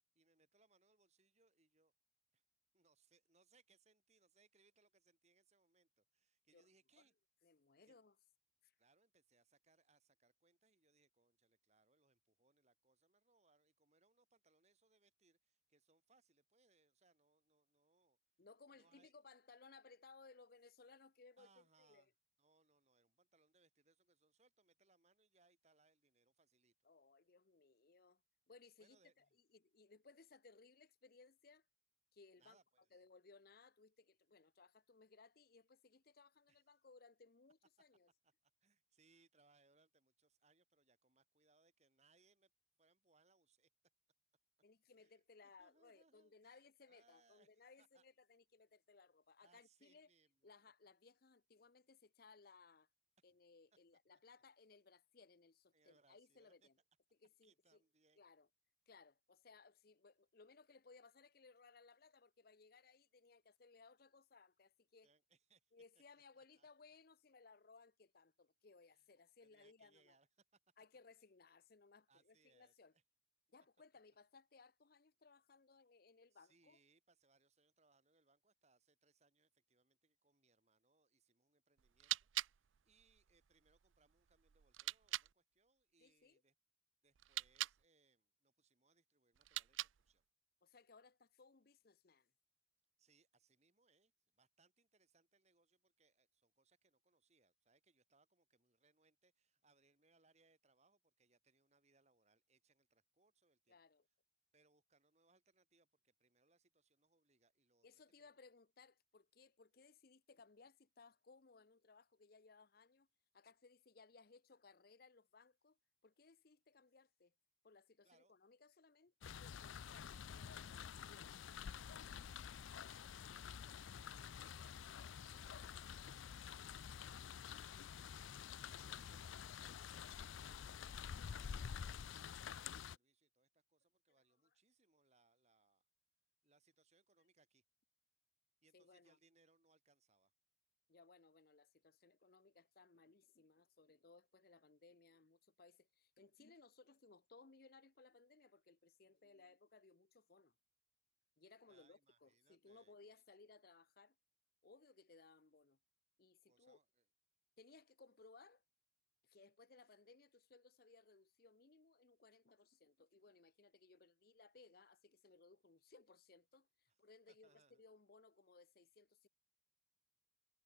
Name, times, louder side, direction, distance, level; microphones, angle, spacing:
voice 1, 0.1-1.9 2.3-2.4 2.7-7.1 7.9-8.0 8.8-18.2 18.7-19.1 21.4-22.1 22.4-26.7 28.8-29.3 32.4-33.0 36.5-36.6 38.2-38.3 38.6-42.5 42.8-43.7 45.0-45.2 45.6-48.0 49.4-50.5 53.2-53.3 55.7-56.7 57.4-58.2 65.0-65.7 66.4-66.7 68.9-69.1 69.4-70.3 72.1-73.0 76.3-86.5 87.0-90.2 93.0-103.8 104.5-107.9 108.2-108.3 118.0-118.4 121.9-135.8 136.4-137.6 138.6-140.3 151.7-153.1 156.5-157.1 166.9-167.0 167.3-167.8, right 3 dB, 35° right, 2.8 m, -76 dB
voice 2, 7.4-8.2 8.6-8.7 18.4-22.1 26.8-28.2 28.5-31.7 32.1-32.6 32.9-38.1 44.6-50.1 50.4-52.9 53.2-56.8 57.2-57.8 58.2-58.5 58.9-65.1 65.7-70.2 70.8-72.9 73.5-76.8 86.0-86.4 90.6-92.3 103.7-104.1 107.8-113.1 113.3-115.8 116.0-117.3 117.6-121.4 134.1-134.5 138.7-139.2 140.9-150.5 151.4-154.2 154.6-155.8 156.2-156.8 157.6-158.6 159.2-169.3, left 4 dB, 50° left, 0.7 m, -65 dB
sound 1, 81.8-85.3 87.1-87.8 89.4-90.2, right 15 dB, 90° right, 0.5 m, -45 dB
sound 2, 119.2-133.0, left 7 dB, 90° left, 0.4 m, -49 dB
head